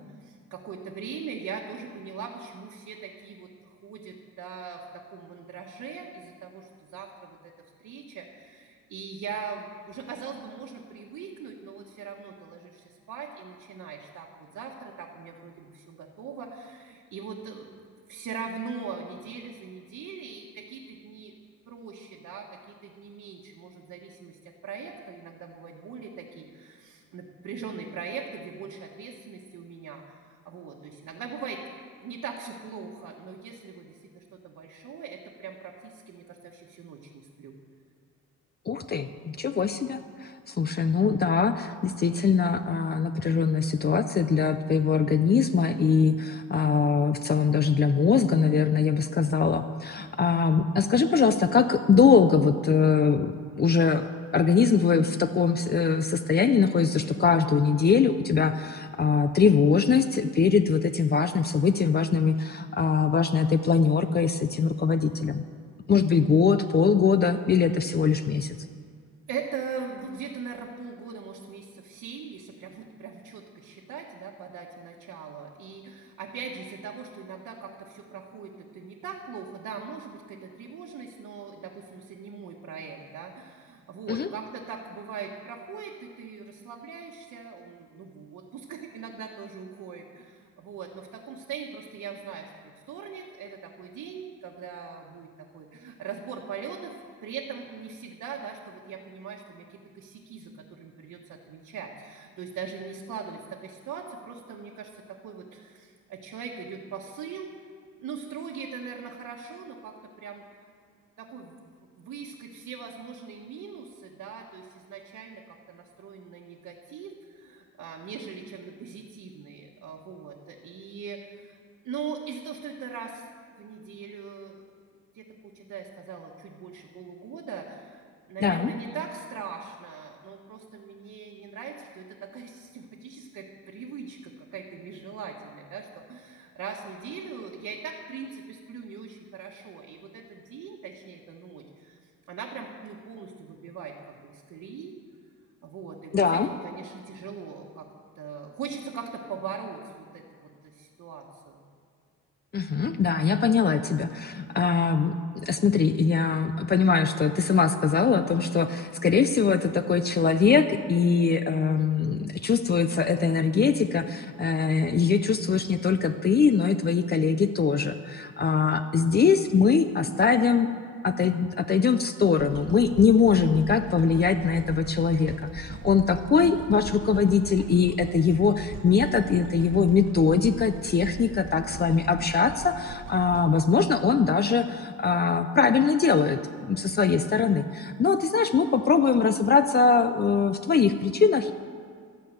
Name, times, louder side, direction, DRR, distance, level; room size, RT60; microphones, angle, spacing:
voice 1, 0.2-7.5 7.8-17.7 18.1-21.3 21.7-31.6 32.0-37.5 69.3-107.5 108.0-110.7 111.2-121.6 121.8-123.3 123.6-124.6 125.1-125.3 125.5-144.9 145.6-147.9 148.1-151.6, right 6 dB, 85° right, -2 dB, 1.4 m, -40 dB
voice 2, 38.7-53.3 53.6-54.1 54.3-65.4 65.9-68.6 84.1-84.3 128.4-128.7 146.1-146.5 152.5-170.7 171.0-191.5, left 5 dB, 35° left, 11 dB, 0.5 m, -22 dB
sound 1, 172.4-184.6 185.1-185.2, right 5 dB, 65° right, 1.6 m, -40 dB
13.0 x 9.4 x 8.9 m, 2.1 s
cardioid pair, 125°, 30 cm